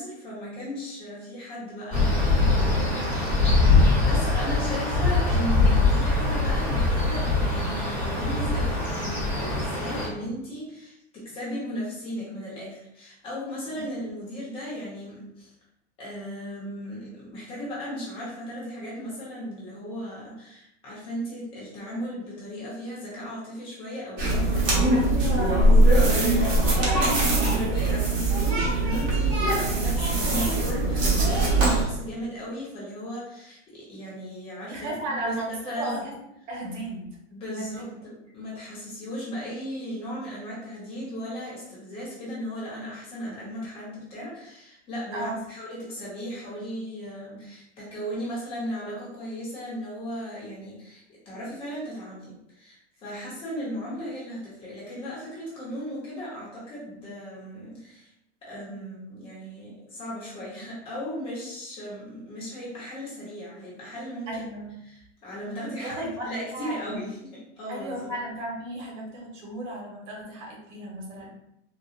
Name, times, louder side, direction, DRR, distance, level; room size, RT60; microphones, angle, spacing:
voice 1, 0.0-3.5 4.0-15.5 16.0-25.1 25.4-34.9 35.2-36.0 37.3-58.1 58.4-64.4 64.8-68.1, equal, 15° left, -7 dB, 0.7 m, -36 dB
sound 1, 1.9-10.1, left 3 dB, 15° right, 1.0 m, -22 dB
voice 2, 3.9-4.6 13.7-13.8 24.9-25.7 26.6-27.6 34.7-36.1 36.5-37.1 37.5-37.8 45.1-45.4 64.3-64.7 65.8-67.0 67.7-71.3, right 1 dB, 90° right, -2 dB, 1.3 m, -35 dB
sound 2, 24.2-31.8, right 1 dB, 60° right, 1.2 m, -21 dB
3.9 x 2.1 x 2.5 m, 0.79 s
supercardioid pair, 170°, 36 cm